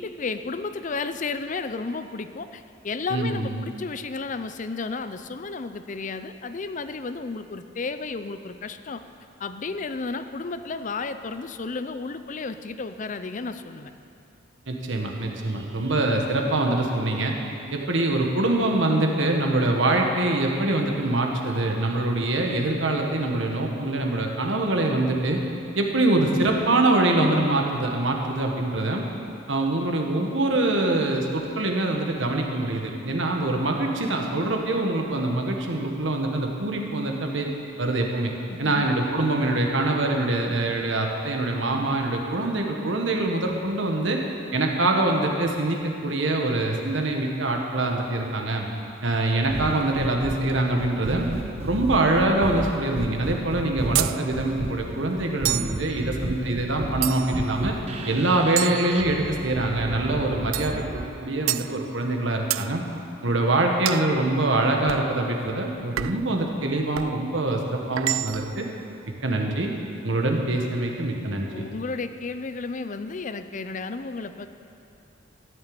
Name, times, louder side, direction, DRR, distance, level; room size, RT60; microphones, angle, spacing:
voice 1, 0.0-9.0 9.4-13.9 38.5-38.9 71.4-74.5, left 4 dB, 40° left, 10 dB, 0.5 m, -33 dB
voice 2, 3.1-3.6 14.7-17.3 17.7-25.4 25.8-29.1 29.5-37.5 37.8-38.3 38.6-44.2 44.5-48.7 49.0-51.3 51.6-57.7 58.1-62.8 63.2-68.6 69.2-69.7 70.0-71.6, right 2 dB, 70° right, 1 dB, 1.5 m, -24 dB
sound 1, 49.5-61.1, right 1 dB, 30° right, 0.8 m, -33 dB
sound 2, 53.9-54.2 55.4-55.8 57.0-57.5 58.6-59.5 60.5-60.8 61.5-61.7 62.5-62.7 63.8-64.1 64.9-65.1 66.0-66.3 66.9-67.2 68.0-68.6, right 15 dB, 85° right, 0.3 m, -28 dB
14.5 x 6.7 x 8.8 m, 2.7 s
head